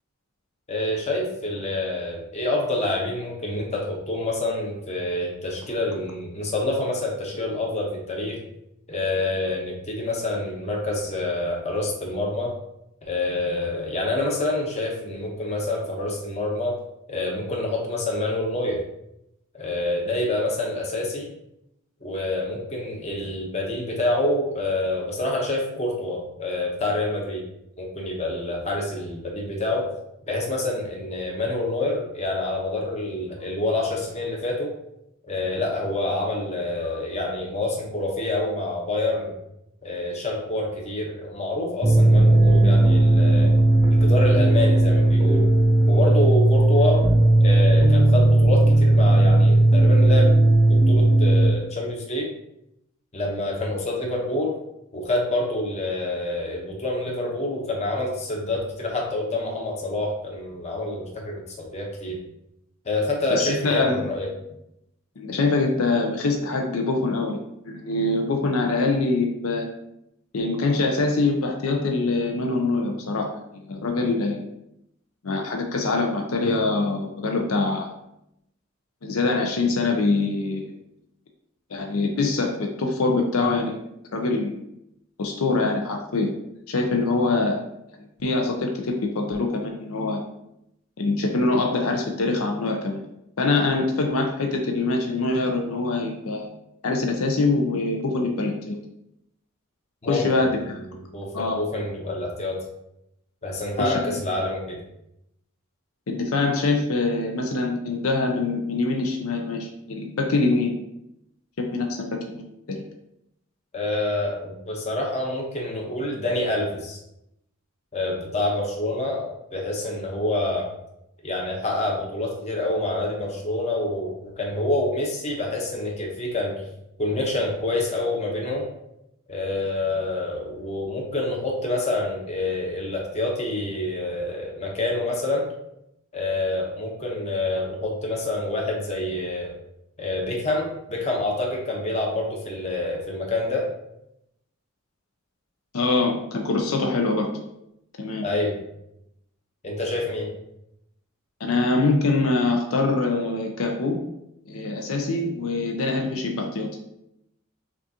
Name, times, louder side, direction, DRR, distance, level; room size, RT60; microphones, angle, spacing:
voice 1, 0.7-8.4 8.9-12.5 13.1-16.8 17.1-18.8 19.5-21.3 22.0-27.4 27.8-29.9 30.3-34.7 35.2-39.3 39.8-43.5 43.9-45.5 45.9-47.1 47.4-50.3 50.7-52.3 53.1-54.6 54.9-62.2 62.8-64.3 100.0-100.6 100.9-102.6 103.4-104.8 113.7-117.0 117.9-120.7 121.2-126.5 127.0-128.6 129.3-135.5 136.1-139.5 140.0-143.7 148.2-148.6 149.6-150.3, left 2 dB, 30° left, -2 dB, 0.9 m, -27 dB
sound 1, 41.8-51.5, right 1 dB, 25° right, 0.5 m, -16 dB
voice 2, 63.3-64.0 65.2-67.4 67.6-69.7 70.3-73.3 73.7-74.4 75.2-77.9 79.0-80.7 81.7-83.8 84.1-84.5 85.2-86.3 86.7-87.6 88.2-88.7 89.1-90.2 91.0-93.0 93.4-96.5 96.8-98.8 100.1-100.9 101.3-101.6 103.8-104.2 106.1-110.8 111.6-112.8 145.7-147.3 148.0-148.2 151.4-154.0 154.5-156.7, left 3 dB, 80° left, 2 dB, 0.6 m, -24 dB
6.0 x 2.5 x 2.8 m, 0.82 s
head